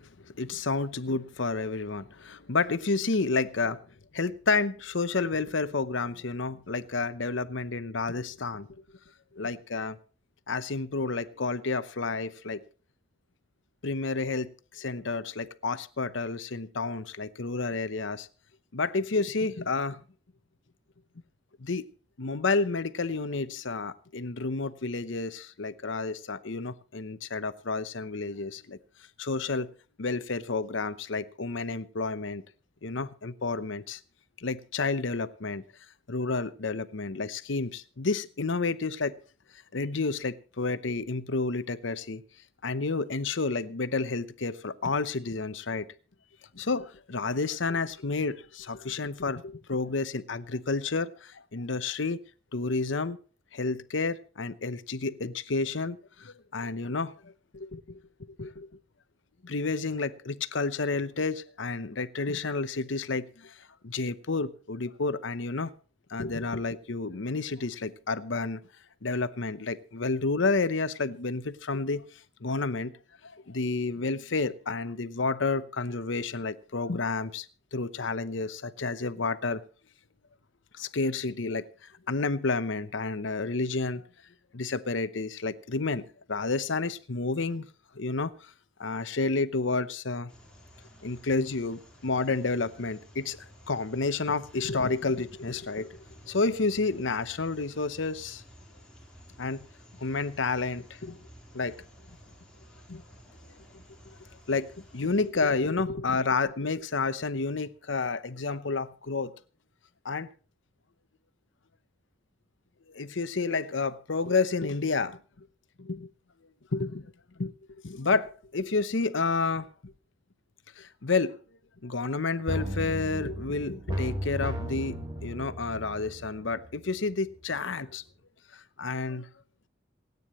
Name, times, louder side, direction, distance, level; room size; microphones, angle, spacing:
voice 1, 0.0-3.8 4.1-8.7 9.3-10.0 10.5-12.6 13.8-18.3 18.7-20.0 21.6-21.9 22.2-28.8 29.2-29.7 30.0-32.4 32.8-34.0 34.4-35.6 36.1-39.1 39.7-42.2 42.6-45.9 46.5-52.2 52.5-53.2 53.5-58.0 58.4-58.7 59.4-63.6 63.8-65.7 66.1-68.6 69.0-72.1 72.4-72.9 73.2-77.5 77.7-79.6 80.7-84.0 84.5-87.7 87.9-88.5 88.8-90.3 91.0-93.4 93.7-95.9 96.3-98.4 99.4-99.6 100.0-101.2 101.5-101.7 102.9-103.0 103.7-103.8 104.5-109.3 110.0-110.3 112.9-115.5 115.8-116.1 116.7-117.1 117.4-117.5 117.8-119.7 120.8-121.4 121.8-128.0 128.5-129.3, left 3 dB, 70° left, 0.9 m, -30 dB
sound 1, 90.3-105.3, equal, 5° left, 4.1 m, -53 dB
sound 2, 122.5-127.2 127.5-127.6, equal, 20° right, 1.7 m, -35 dB
27.0 x 9.3 x 3.1 m
head